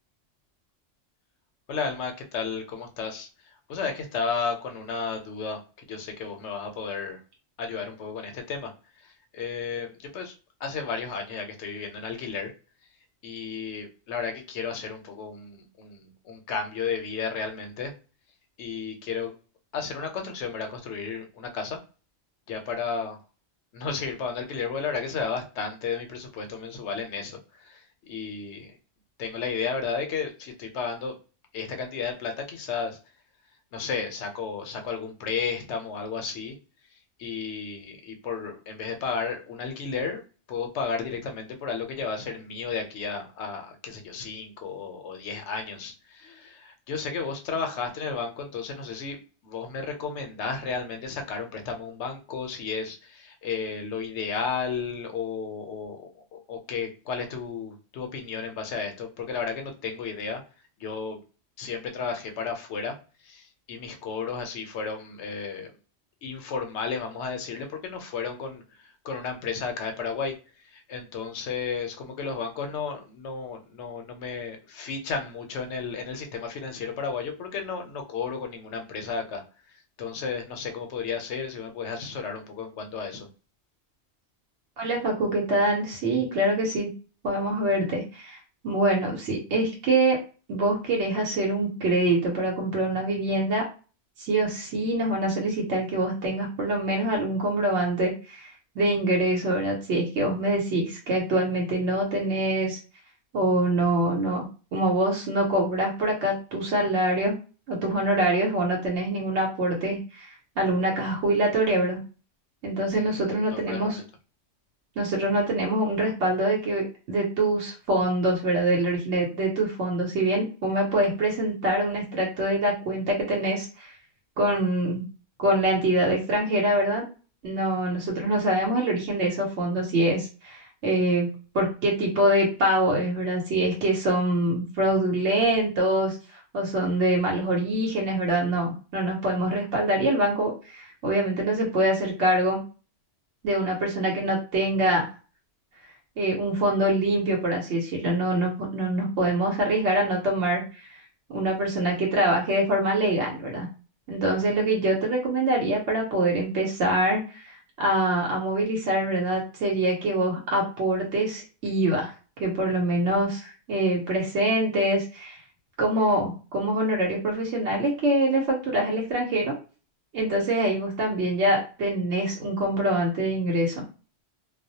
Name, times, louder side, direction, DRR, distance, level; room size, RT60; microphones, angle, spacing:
voice 1, 1.7-3.3 3.7-7.2 7.6-8.7 9.0-10.3 10.6-12.5 13.2-17.9 18.6-19.3 19.7-21.8 22.5-23.2 23.7-28.8 29.2-31.1 31.5-33.0 33.7-36.5 37.2-40.2 40.5-49.2 49.4-60.4 60.8-61.2 61.6-62.9 63.2-65.7 66.2-79.4 80.0-83.3 112.9-114.1, left 5 dB, 90° left, 5 dB, 0.9 m, -33 dB
voice 2, 84.8-86.9 87.2-88.4 88.6-90.2 90.5-93.6 94.2-98.5 98.8-102.8 103.3-104.4 104.7-107.3 107.7-110.3 110.6-112.0 112.6-114.0 115.0-123.9 124.4-125.1 125.4-127.0 127.4-131.3 131.5-136.2 136.5-142.6 143.4-145.1 146.2-150.9 151.3-153.7 154.1-162.1 162.4-165.4 165.8-169.5 170.1-173.8, right 1 dB, 90° right, -1 dB, 1.0 m, -24 dB
2.3 x 2.0 x 2.7 m, 0.34 s
omnidirectional pair, 1.1 m